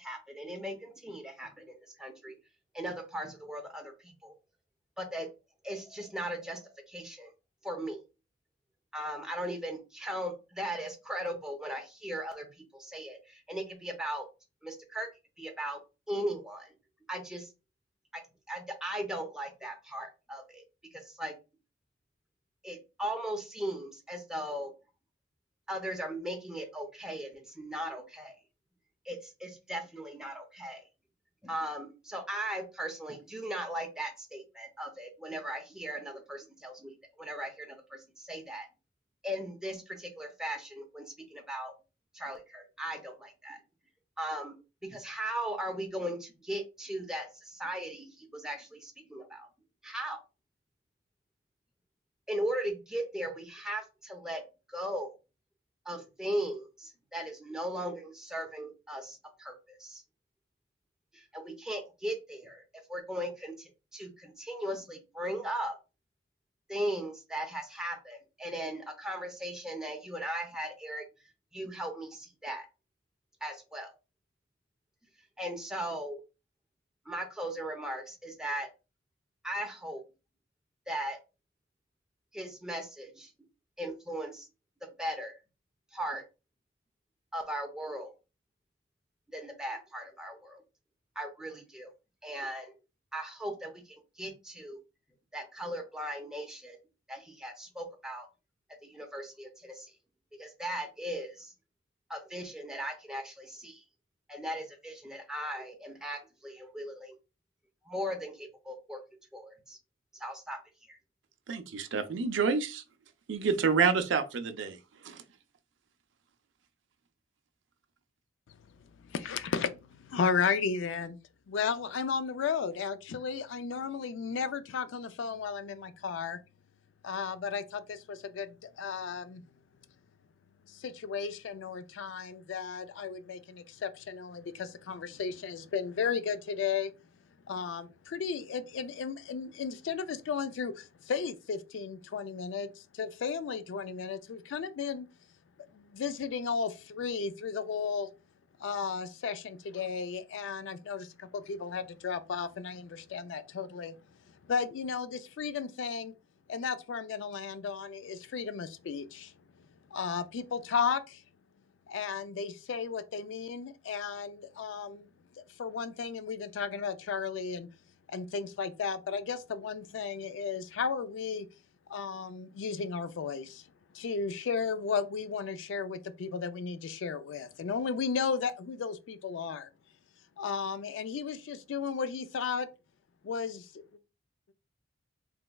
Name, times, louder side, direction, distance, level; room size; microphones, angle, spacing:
voice 1, 0.0-2.4 2.7-4.3 5.0-5.3 5.6-7.3 7.6-8.0 8.9-14.3 14.6-15.1 15.4-15.8 16.1-16.7 17.1-17.5 18.1-20.6 20.9-21.3 22.6-24.7 25.7-28.3 29.0-30.8 31.4-38.7 39.2-41.7 42.1-43.6 44.2-44.5 44.8-49.5 49.8-50.2 52.3-55.1 55.9-60.0 61.1-65.8 66.7-71.0 71.5-72.7 73.4-73.9 75.4-76.2 77.1-78.7 79.4-80.0 80.9-81.2 82.3-83.3 83.8-84.5 84.8-85.4 85.9-86.2 87.3-88.1 89.3-90.6 91.2-91.9 92.2-92.7 93.1-94.8 95.3-96.8 97.1-98.3 98.8-99.9 100.3-101.5 102.1-103.8 104.3-107.1 107.9-109.0 109.3-109.8 110.2-110.6 110.9-111.0, right 1 dB, 5° right, 0.6 m, -38 dB
voice 2, 111.5-112.8 113.3-114.8 115.0-115.2, right 5 dB, 70° right, 0.4 m, -28 dB
voice 3, 119.0-121.2 121.5-126.4 127.0-129.4 130.7-136.9 137.4-145.1 145.7-148.1 148.6-154.0 154.4-156.1 156.5-159.3 159.9-161.2 161.9-165.1 165.6-167.7 168.1-171.5 171.9-173.6 173.9-179.7 180.4-182.7 183.2-183.8, left 6 dB, 70° left, 0.3 m, -34 dB
3.3 x 3.0 x 2.2 m
head